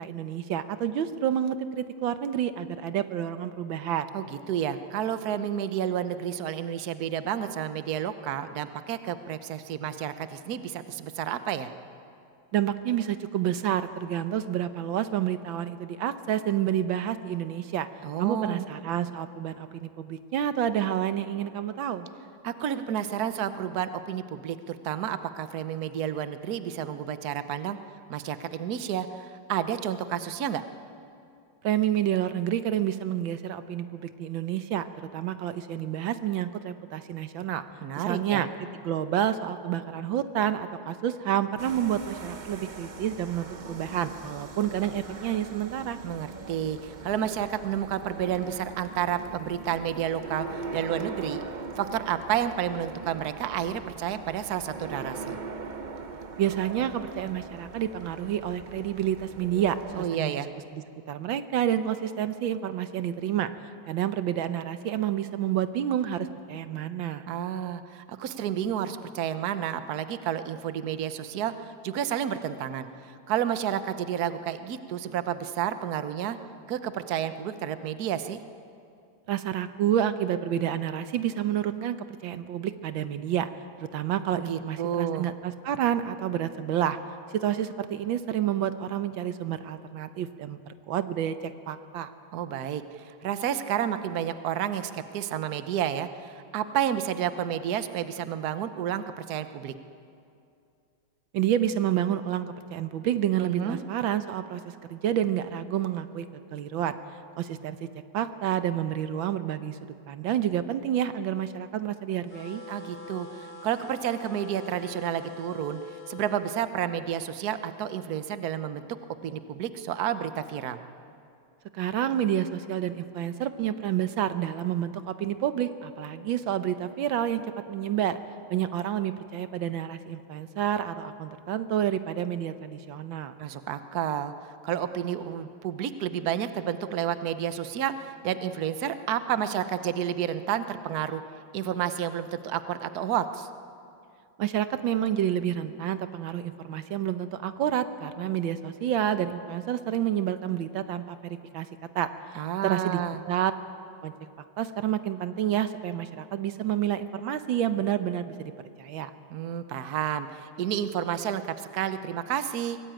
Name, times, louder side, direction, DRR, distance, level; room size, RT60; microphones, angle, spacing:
voice 1, 0.0-4.1 12.5-17.9 18.2-22.1 31.6-34.9 35.1-37.6 38.0-38.5 38.8-46.0 56.4-60.4 60.7-63.5 63.9-67.3 79.3-82.0 82.2-83.5 83.8-87.0 87.3-91.4 91.7-92.1 101.3-106.3 106.5-107.0 107.4-107.9 108.1-112.6 121.7-127.4 127.7-128.2 128.5-133.3 144.4-151.7 151.9-153.5 154.0-154.1 154.6-158.5 158.8-159.1, right 10 dB, 90° right, 11 dB, 1.7 m, -29 dB
voice 2, 4.1-11.7 18.0-18.7 22.4-27.8 28.1-30.6 37.8-38.4 46.0-51.4 51.8-55.4 59.9-60.5 67.3-76.4 76.7-78.4 84.3-85.3 92.3-99.7 103.4-103.8 112.7-118.8 119.2-120.8 133.4-141.2 141.5-143.5 152.3-153.2 159.3-162.8, right 10 dB, 60° right, 11 dB, 1.3 m, -30 dB
sound 1, 41.6-60.1, right 4 dB, 40° right, 0.7 m, -41 dB
sound 2, 112.3-116.4, left 4 dB, 5° left, 4.3 m, -44 dB
23.5 x 18.0 x 9.0 m, 2.5 s
omnidirectional pair, 2.1 m